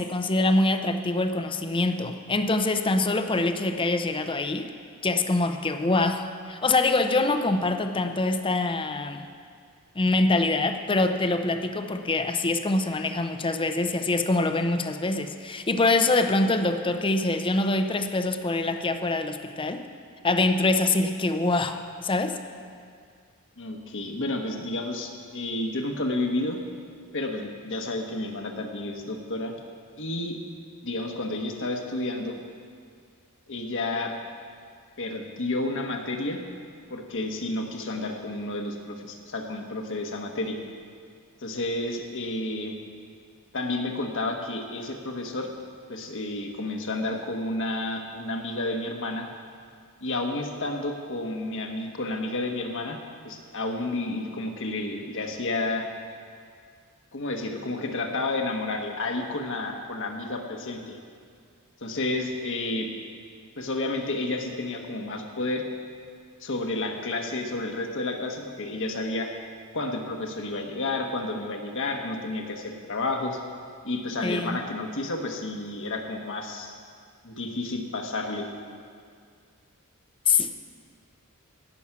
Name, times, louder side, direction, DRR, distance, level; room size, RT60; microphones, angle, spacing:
voice 1, 0.0-4.7 5.0-9.2 10.0-19.9 20.2-22.4 74.2-74.6 80.3-80.5, left 2 dB, 25° left, 8 dB, 0.6 m, -24 dB
voice 2, 23.6-26.6 27.1-29.5 30.0-30.4 30.8-32.4 33.5-34.2 35.0-36.4 36.9-40.6 41.4-42.7 43.5-45.5 45.9-49.3 50.0-53.0 53.2-55.9 57.1-61.0 61.8-62.9 63.6-65.6 66.4-69.3 69.7-73.4 73.8-76.8 77.2-78.5, left 2 dB, 60° left, 3 dB, 1.3 m, -31 dB
17.5 x 7.2 x 6.0 m, 2.2 s
head